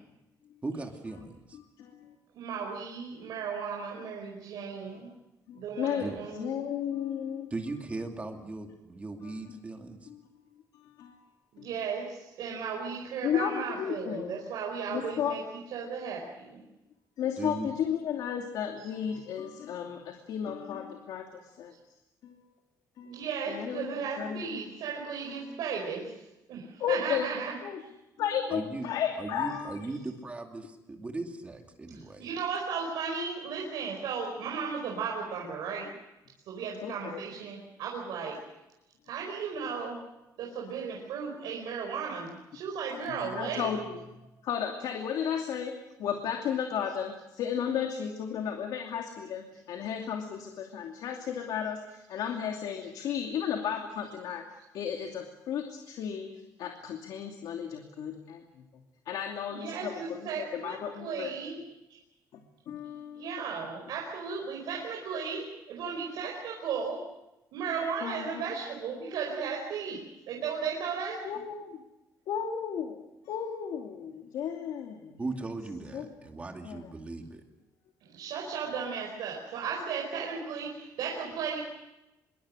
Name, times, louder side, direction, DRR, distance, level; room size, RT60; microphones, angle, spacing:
voice 1, 0.6-1.6 6.0-6.2 7.5-10.1 17.4-17.7 28.5-28.9 29.2-32.3 75.2-77.4, right 3 dB, 20° right, 3 dB, 2.5 m, -38 dB
voice 2, 1.8-2.1 5.5-6.1 6.4-7.5 10.1-10.2 11.0-11.2 11.6-11.7 13.2-14.4 14.9-15.4 17.2-21.7 22.2-22.4 23.0-23.2 23.5-24.6 25.3-25.4 26.8-27.8 28.2-29.9 36.8-37.2 39.6-39.7 42.9-44.0 44.4-54.4 54.7-56.3 56.6-58.4 59.1-61.3 62.3-62.4 62.7-63.4 68.0-68.5 71.2-71.8 72.3-75.2 75.9-76.1 76.6-76.9, left 8 dB, 80° left, 3 dB, 2.7 m, -34 dB
voice 3, 2.3-5.1 5.5-6.6 11.5-16.6 23.0-26.1 26.5-27.9 32.2-35.9 36.5-38.4 39.1-40.0 40.4-43.7 59.6-61.6 61.9-62.0 63.1-67.0 67.5-71.2 78.0-81.6, right 6 dB, 90° right, -1 dB, 4.8 m, -35 dB
25.5 x 23.0 x 6.5 m, 0.98 s
cardioid pair, 155°, 7 cm